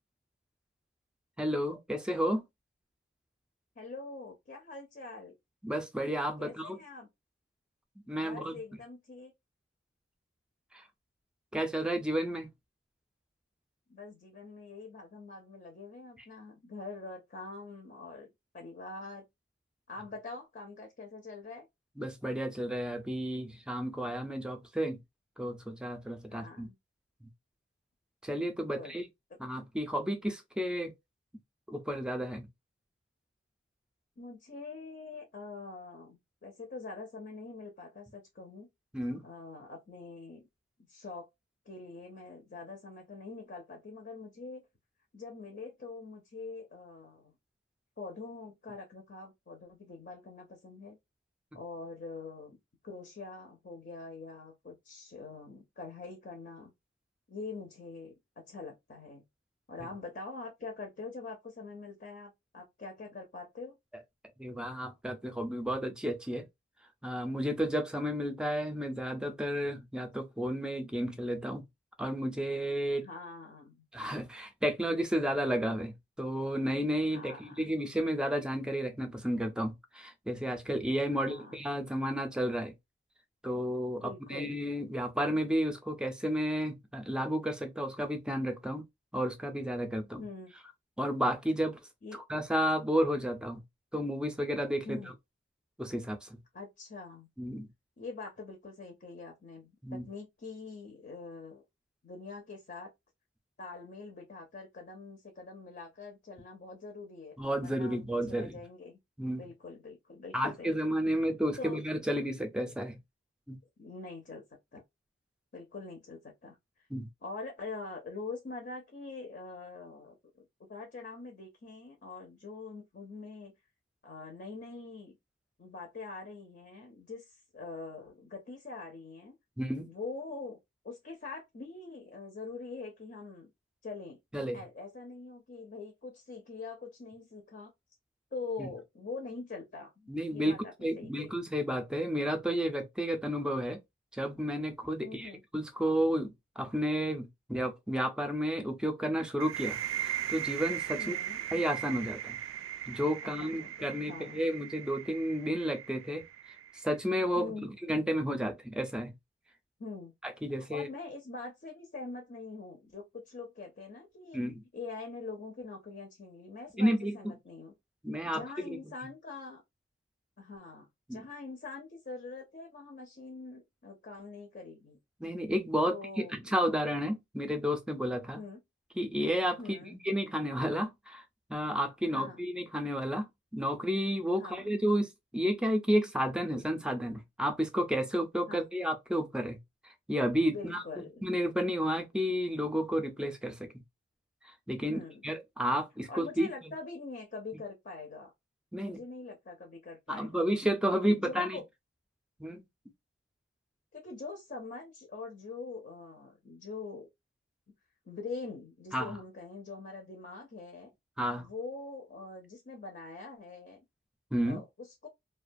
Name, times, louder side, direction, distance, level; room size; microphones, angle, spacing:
voice 1, 1.4-2.4 5.6-6.8 8.1-8.6 11.5-12.5 22.0-25.0 25.4-26.7 27.2-27.3 28.2-29.1 29.4-30.9 31.7-32.5 38.9-39.2 64.4-66.5 67.0-71.6 72.0-73.1 73.9-82.7 83.4-88.9 89.1-90.2 91.0-91.8 92.1-93.6 93.9-95.0 95.8-96.4 97.4-97.7 99.8-100.1 107.4-108.6 109.2-109.4 110.3-113.0 113.5-113.6 116.9-117.1 129.6-129.9 134.3-134.6 138.6-138.7 140.1-143.8 144.1-151.2 151.5-152.4 152.9-156.2 156.7-159.1 160.2-160.9 164.3-164.6 166.8-167.3 168.0-168.8 171.1-171.2 175.2-178.4 179.0-181.2 181.5-183.3 183.5-189.6 190.1-193.7 194.7-196.7 198.7-199.0 200.1-201.6 202.4-202.6 208.9-209.2 211.2-211.5 214.3-214.6, equal, 5° right, 0.4 m, -32 dB
voice 2, 3.8-5.4 6.4-7.1 8.2-9.3 13.9-18.3 18.5-19.3 19.9-21.7 26.3-26.8 28.7-28.9 34.2-38.7 39.2-40.4 40.9-41.3 41.7-44.7 45.1-47.3 48.0-51.0 51.5-52.6 52.8-56.7 57.3-59.2 59.7-63.8 73.0-73.8 77.1-77.6 81.1-81.5 84.0-84.6 90.2-90.5 92.0-92.2 94.9-95.1 96.5-97.3 98.0-101.6 102.0-102.9 103.6-107.4 107.6-109.0 109.4-110.7 111.6-111.8 113.8-114.4 114.7-114.8 115.5-116.6 117.2-120.4 120.7-123.5 124.0-125.2 125.6-127.3 127.5-129.4 129.9-130.6 130.8-133.5 133.8-134.2 134.5-137.7 138.3-141.3 145.0-145.4 151.0-151.4 153.2-154.4 157.4-157.7 159.8-160.1 160.6-164.4 164.7-167.7 168.2-169.6 170.4-175.0 175.9-176.5 178.4-178.6 179.6-180.0 182.1-182.4 184.4-184.7 188.5-188.6 190.4-191.1 194.9-195.2 196.1-198.3 198.8-200.4 201.0-201.6 203.9-207.1 208.1-210.9 211.4-213.8 214.4-215.1, left 3 dB, 45° left, 0.6 m, -44 dB
sound 1, 149.4-156.9, right 11 dB, 80° right, 0.3 m, -38 dB
2.4 x 2.2 x 2.5 m
head